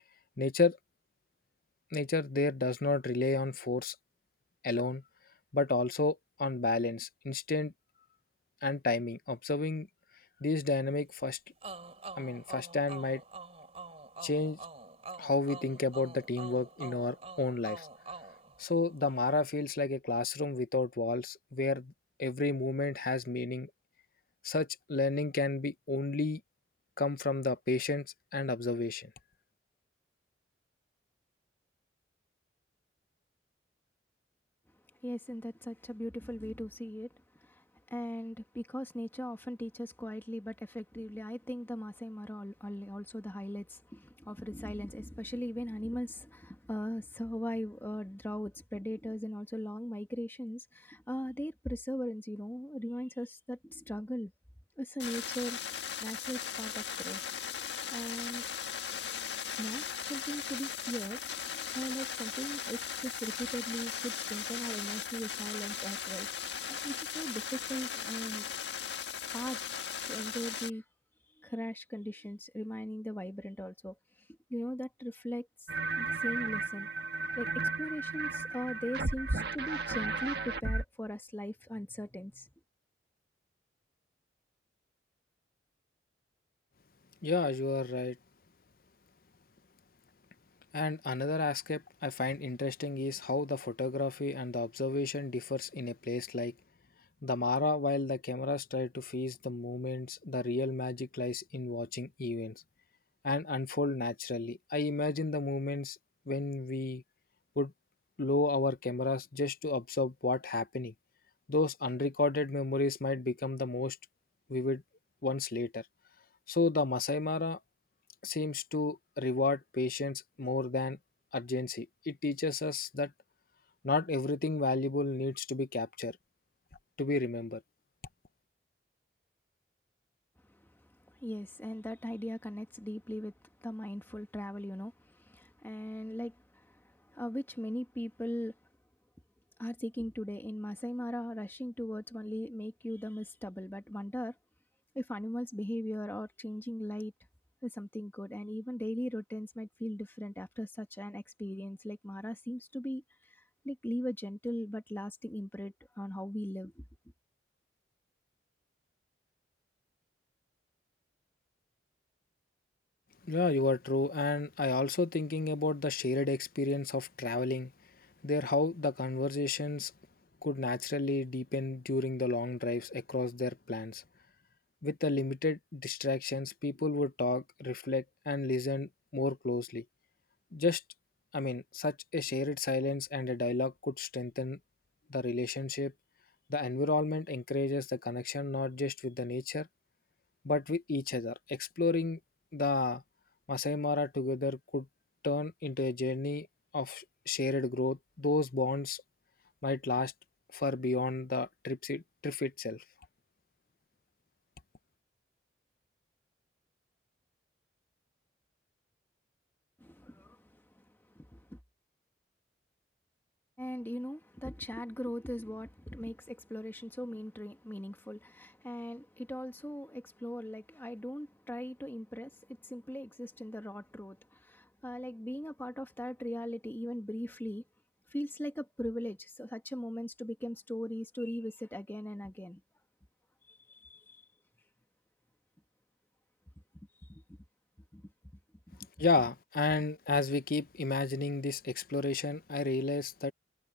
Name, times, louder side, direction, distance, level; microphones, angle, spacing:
voice 1, 0.4-0.8 1.9-3.9 4.6-5.0 5.5-7.7 8.6-9.9 10.4-11.4 12.2-13.2 14.2-14.6 15.2-17.9 18.6-21.9 22.2-23.7 24.4-26.4 27.0-29.1 87.2-88.2 90.7-96.5 97.2-102.6 103.2-106.0 106.3-107.0 107.6-107.7 108.2-110.9 111.5-114.0 114.5-114.8 115.2-115.8 116.5-117.6 118.2-121.0 121.3-123.1 123.8-126.2 127.0-127.6 163.2-167.7 168.2-169.9 170.4-174.0 174.8-179.8 180.5-180.8 181.3-184.6 185.1-185.9 186.5-189.7 190.4-192.2 192.5-193.0 193.5-194.9 195.2-196.5 196.7-199.0 199.6-200.1 200.5-202.8 239.0-243.3, left 3 dB, 50° left, 0.7 m, -32 dB
sound 1, 11.6-19.2, right 3 dB, 35° right, 4.7 m, -46 dB
voice 2, 35.0-54.3 54.8-55.6 56.0-57.2 57.9-58.4 59.6-66.3 66.7-68.5 69.3-69.6 70.1-70.8 71.4-75.5 76.0-76.9 77.2-82.5 130.5-133.3 133.6-138.6 139.6-144.4 144.9-147.1 147.6-156.8 209.8-211.6 213.6-227.6 228.1-232.6 233.5-234.3 237.1-237.2 237.9-238.0 238.7-239.1, equal, 10° left, 1.2 m, -40 dB
sound 2, 55.0-70.7, left 8 dB, 75° left, 1.6 m, -38 dB
sound 3, 75.7-80.8, right 3 dB, 60° right, 1.5 m, -34 dB
head